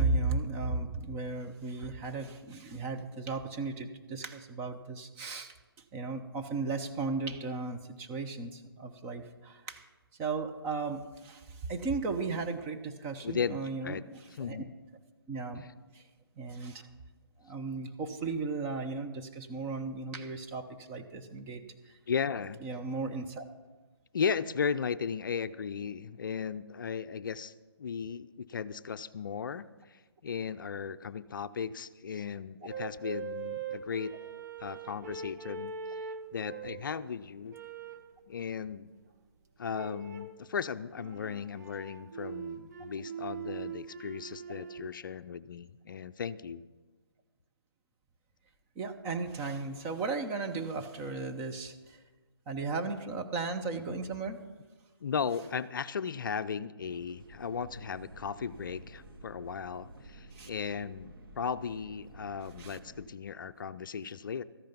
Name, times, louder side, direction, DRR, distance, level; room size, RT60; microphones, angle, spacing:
voice 1, 0.0-5.5 5.9-9.9 10.2-14.0 14.4-14.6 15.3-15.6 15.9-16.0 16.4-16.9 17.4-22.0 22.6-23.4 32.6-32.7 48.8-52.0 52.5-54.4 60.3-60.5 62.6-62.8, right 3 dB, 15° right, 5 dB, 0.7 m, -35 dB
voice 2, 13.2-14.0 14.3-14.7 22.1-22.6 24.1-27.5 27.8-34.1 34.6-35.7 36.3-37.6 38.3-38.9 39.6-46.6 55.0-64.4, left 6 dB, 55° left, 12 dB, 0.5 m, -36 dB
sound 1, 32.7-36.9 37.5-38.1 39.7-40.4 41.0-44.9, right 6 dB, 45° right, 1.2 m, -42 dB
sound 2, 56.8-63.0, right 1 dB, 60° right, 2.0 m, -52 dB
13.5 x 10.5 x 5.3 m, 1.3 s
figure-of-eight pair, 145°, 13 cm